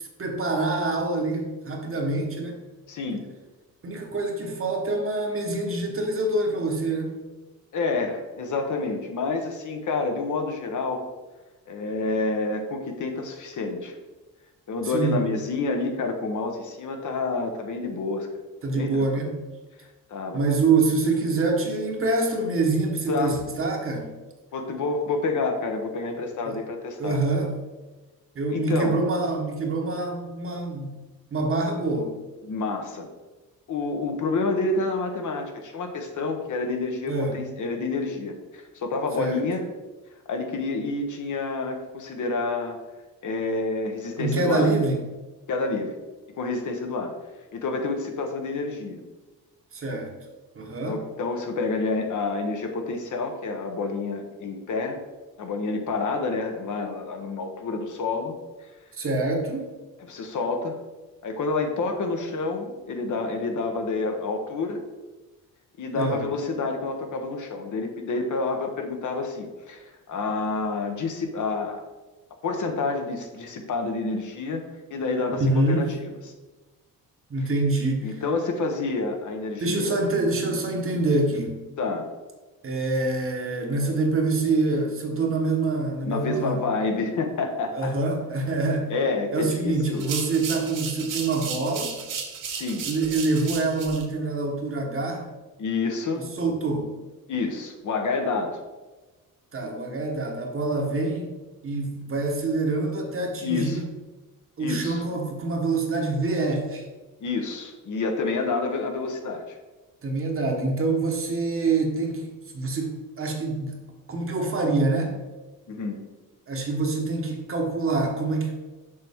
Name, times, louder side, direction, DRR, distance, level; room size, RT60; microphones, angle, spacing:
voice 1, 0.0-2.6 3.8-7.2 14.8-15.2 18.6-19.3 20.3-24.1 26.4-26.6 27.0-27.5 28.3-30.9 31.3-32.2 37.1-37.4 39.2-39.4 44.2-45.0 49.7-50.1 50.5-51.0 59.0-59.7 65.9-66.2 75.3-75.9 77.3-78.2 79.6-81.6 82.6-86.6 87.7-88.9 89.3-92.0 92.9-95.2 96.2-96.9 99.5-101.3 101.6-103.8 104.6-106.8 110.0-112.3 112.5-113.8 114.1-115.1 116.5-118.6, right 3 dB, 35° right, 2 dB, 1.1 m, -25 dB
voice 2, 2.9-3.2 7.7-11.0 11.7-13.9 14.7-18.3 18.7-19.3 20.1-20.4 23.1-23.4 24.5-27.2 28.5-29.0 32.4-33.1 33.7-39.7 40.3-42.8 43.2-44.7 45.5-46.0 46.4-47.1 47.5-49.0 50.9-55.0 55.4-58.3 60.0-60.8 61.2-64.8 65.8-71.8 72.4-74.6 74.9-75.9 78.0-80.0 81.8-82.1 86.0-87.9 88.9-90.1 92.6-92.9 95.6-96.3 97.3-98.6 103.4-103.8 104.6-105.0 107.2-109.4 115.7-116.0, left 3 dB, 55° left, 4 dB, 1.0 m, -28 dB
sound 1, 89.9-94.0, right 6 dB, 60° right, 1.2 m, -34 dB
6.6 x 5.8 x 3.5 m, 1.2 s
cardioid pair, 145°, 36 cm